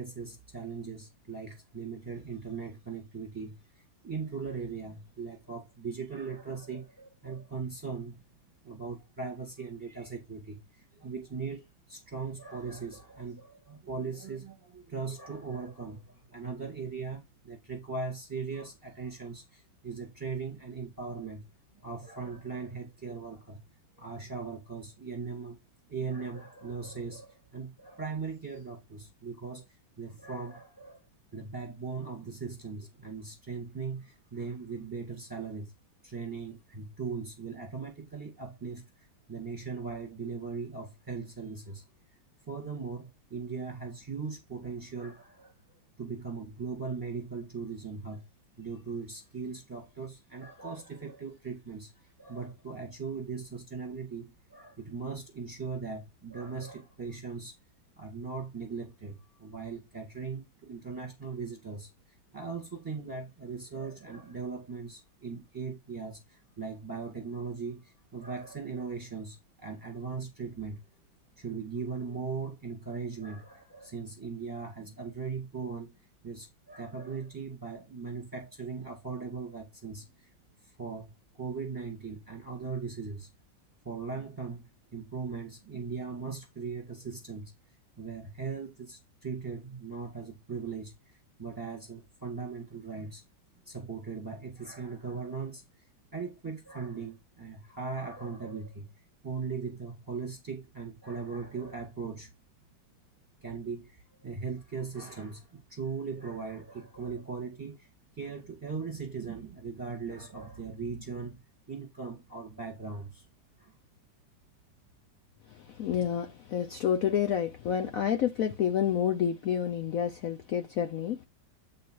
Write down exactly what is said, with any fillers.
Faces challenges like limited internet connectivity in rural area, lack of digital literacy, and concern about privacy and data security, which need strong policies and policies trust to overcome. Another area that requires serious attention is the training and empowerment of frontline healthcare workers, ASHA workers, E N M, A N M nurses, and primary care doctors because they form the backbone of the systems, and strengthening them with better salaries, training, and tools will automatically uplift the nationwide delivery of health services. Furthermore, India has huge potential to become a global medical tourism hub due to its skilled doctors and cost effective treatments. But to achieve this sustainability, it must ensure that domestic patients are not neglected while catering to international visitors. I also think that research and developments in areas like biotechnology, vaccine innovations, and advanced treatment should be given more encouragement since India has already proven its capability by manufacturing affordable vaccines for COVID nineteen and other diseases. For long term improvements, India must create a systems where health is treated not as a privilege but as a fundamental rights supported by efficient governance, adequate funding, and high accountability. Only with a holistic and collaborative approach can be uh, healthcare systems truly provide equal quality care to every citizen regardless of their region, income, or backgrounds. Yeah, it's totally right. When I reflect even more deeply on India's healthcare journey,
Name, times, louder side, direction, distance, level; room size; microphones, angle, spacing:
voice 1, 0.0-8.2 8.6-21.4 21.8-23.6 24.0-25.6 25.9-31.0 31.3-35.7 36.0-41.8 42.5-45.5 46.0-48.2 48.6-57.6 58.0-70.8 71.4-75.9 76.2-80.3 80.6-83.3 83.8-93.2 93.7-102.3 103.4-111.4 111.7-113.3 113.6-113.7, right 5 dB, 10° right, 1.7 m, -39 dB
voice 2, 115.4-121.3, left 9 dB, 75° left, 0.7 m, -29 dB
9.7 x 3.7 x 4.6 m
omnidirectional pair, 2.1 m